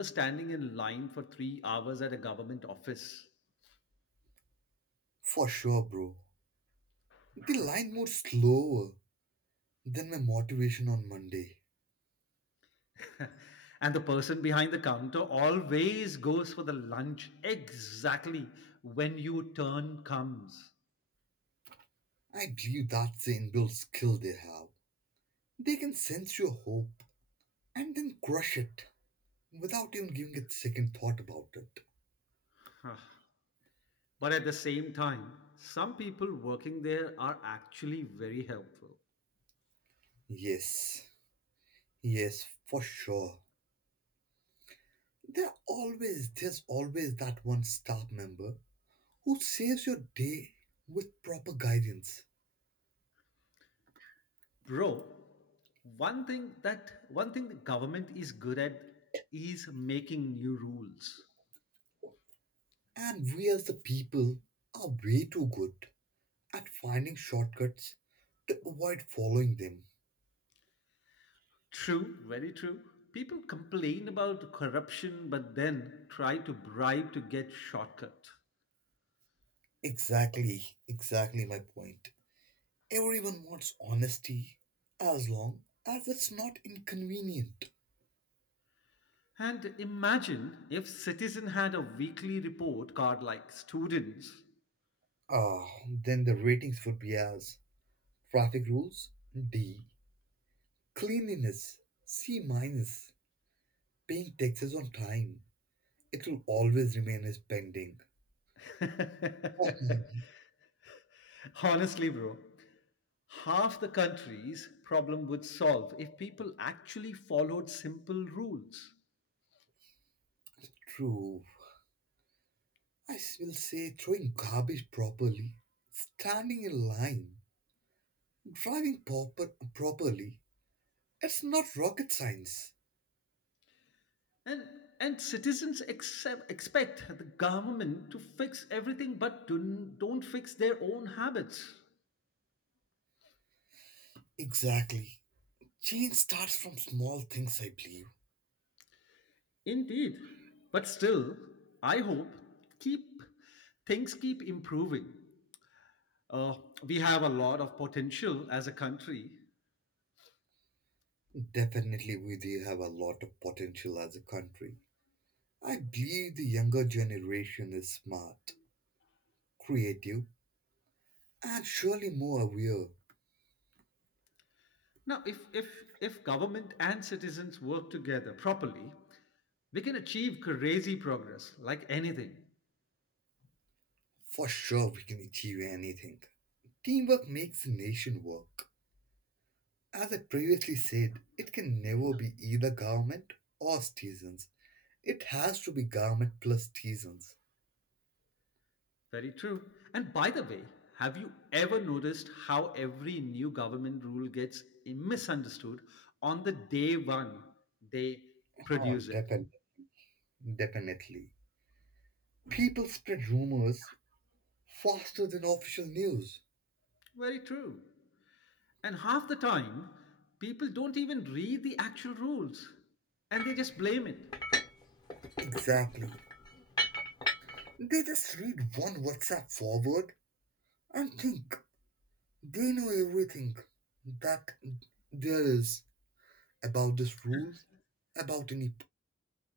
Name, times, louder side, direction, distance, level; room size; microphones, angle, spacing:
voice 1, 0.0-3.3 13.0-20.7 32.8-33.1 34.2-38.8 54.7-55.3 55.8-58.9 59.3-61.2 71.7-78.3 89.4-94.4 108.6-109.8 110.2-110.4 110.8-112.7 113.3-118.9 134.5-141.8 147.4-147.5 149.7-155.4 156.3-159.5 175.1-179.2 179.7-182.5 199.1-207.5 207.9-208.3 208.7-209.2 217.1-217.9 218.8-220.1 220.4-222.8 223.3-224.4 237.3-237.5, left 4 dB, 65° left, 0.5 m, -35 dB
voice 2, 5.3-6.1 7.4-8.9 9.9-11.5 21.7-21.8 22.3-24.7 25.6-26.9 27.7-28.9 29.5-31.6 40.3-41.1 42.0-43.4 45.3-48.6 49.3-50.5 50.9-52.2 54.0-54.1 59.1-59.2 62.0-62.2 63.0-64.4 64.7-65.7 66.5-67.9 68.5-69.8 79.8-82.0 82.9-84.5 85.0-87.5 95.3-97.5 98.3-99.1 99.3-99.8 101.0-101.7 102.1-103.0 104.1-105.4 106.1-108.0 109.6-110.0 120.6-121.8 123.1-125.5 126.2-127.3 128.4-130.3 131.2-132.7 143.8-144.1 144.4-145.1 145.8-148.1 161.3-164.7 165.6-168.3 169.6-170.3 171.4-172.9 184.3-186.2 186.8-188.4 189.9-193.2 193.6-194.4 195.0-197.3 208.6-209.4 210.4-211.3 212.5-213.9 214.7-216.4 225.4-226.1 227.4-230.1 230.9-231.6 232.4-233.6 234.0-234.8 235.1-235.8 236.6-237.6 238.2-238.8, right 3 dB, 50° right, 0.6 m, -34 dB
sound 1, 223.3-223.6 224.3-224.8 225.1-227.7, equal, 20° left, 0.8 m, -35 dB
2.8 x 2.4 x 2.8 m
head